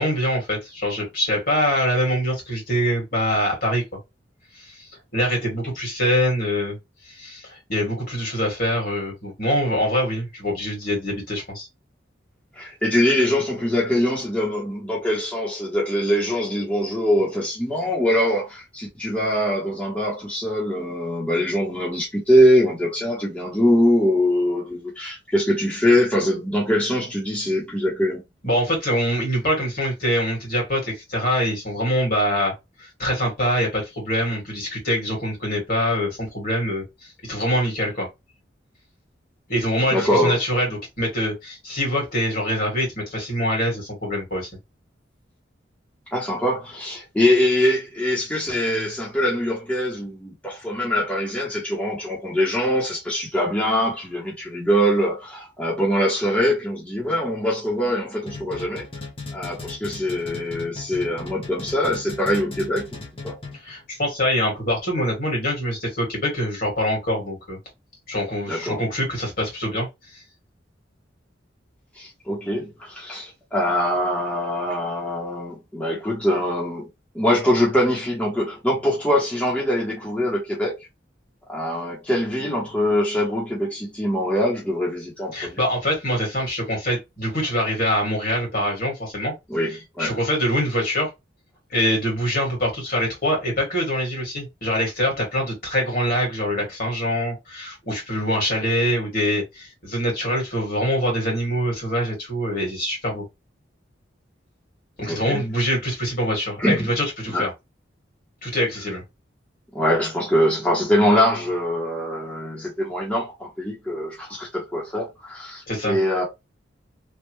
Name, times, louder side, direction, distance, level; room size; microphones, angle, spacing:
voice 1, 0.0-3.8 4.6-4.8 5.1-6.8 7.1-11.7 28.4-32.5 32.8-36.8 37.2-38.1 39.5-44.5 63.6-67.6 68.1-69.9 70.1-70.2 85.3-89.3 90.0-91.1 91.7-103.2 105.0-107.5 108.4-109.0 115.7-116.0, equal, 50° left, 2.1 m, -24 dB
voice 2, 12.6-28.2 39.9-40.4 46.1-58.9 59.3-63.0 63.2-63.4 68.5-68.8 72.0-76.9 77.1-80.7 81.5-85.6 89.5-90.2 105.1-105.4 106.6-106.9 107.3-107.5 109.7-116.2, equal, 5° left, 1.1 m, -23 dB
sound 1, 58.3-63.8, left 3 dB, 30° left, 0.9 m, -36 dB
3.4 x 2.4 x 3.1 m
head